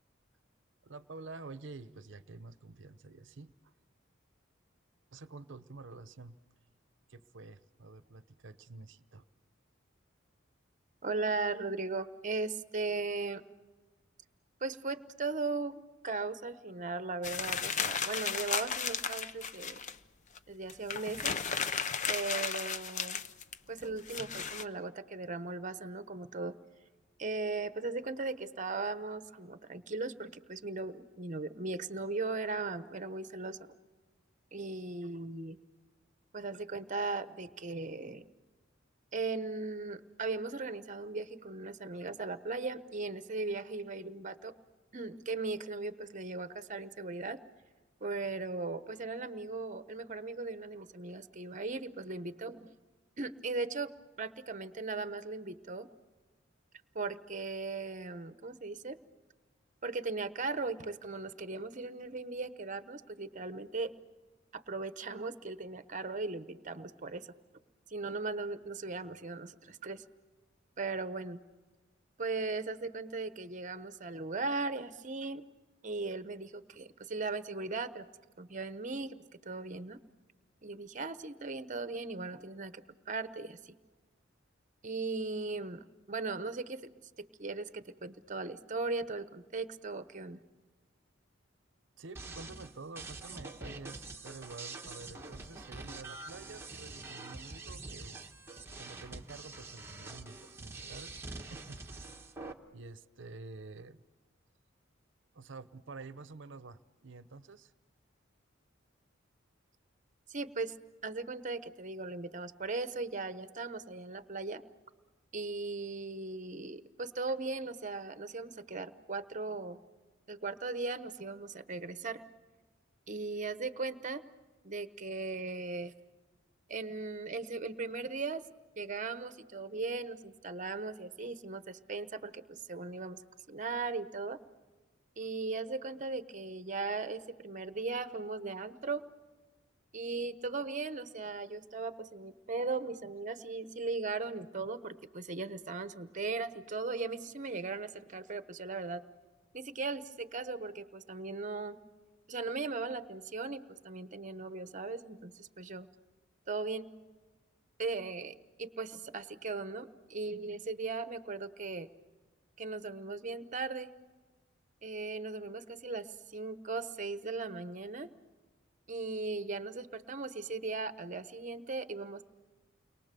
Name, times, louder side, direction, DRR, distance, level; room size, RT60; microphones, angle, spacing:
voice 1, 0.8-3.7 5.1-6.4 7.1-9.2 91.9-98.2 98.8-101.8 102.7-104.0 105.3-107.7, right 3 dB, 65° right, 15 dB, 0.8 m, -49 dB
voice 2, 11.0-13.4 14.6-19.8 20.5-21.4 22.1-23.2 23.7-26.5 27.2-33.6 34.5-35.6 36.3-38.2 39.1-44.5 44.9-47.4 48.0-52.7 53.2-53.9 54.2-55.9 56.9-59.0 59.8-63.9 64.5-67.3 67.9-70.0 70.8-71.4 72.2-75.4 75.8-78.0 78.4-79.2 79.4-80.0 80.6-83.7 84.8-86.8 87.2-90.4 110.3-110.7 111.0-114.6 115.3-119.8 120.3-122.2 123.1-124.2 124.6-125.9 126.7-128.4 128.8-133.2 133.5-134.4 135.2-139.0 139.9-149.0 149.5-151.8 152.3-155.9 156.5-156.9 157.8-161.9 162.6-163.9 164.8-168.1 168.9-172.2, right 3 dB, 40° right, 12 dB, 1.0 m, -38 dB
sound 1, 17.2-19.9 20.4-20.5 20.7-24.6, left 6 dB, 40° left, 0.7 m, -34 dB
sound 2, 92.2-102.5, right 3 dB, 15° right, 1.4 m, -46 dB
30.0 x 22.5 x 6.9 m, 1.3 s
head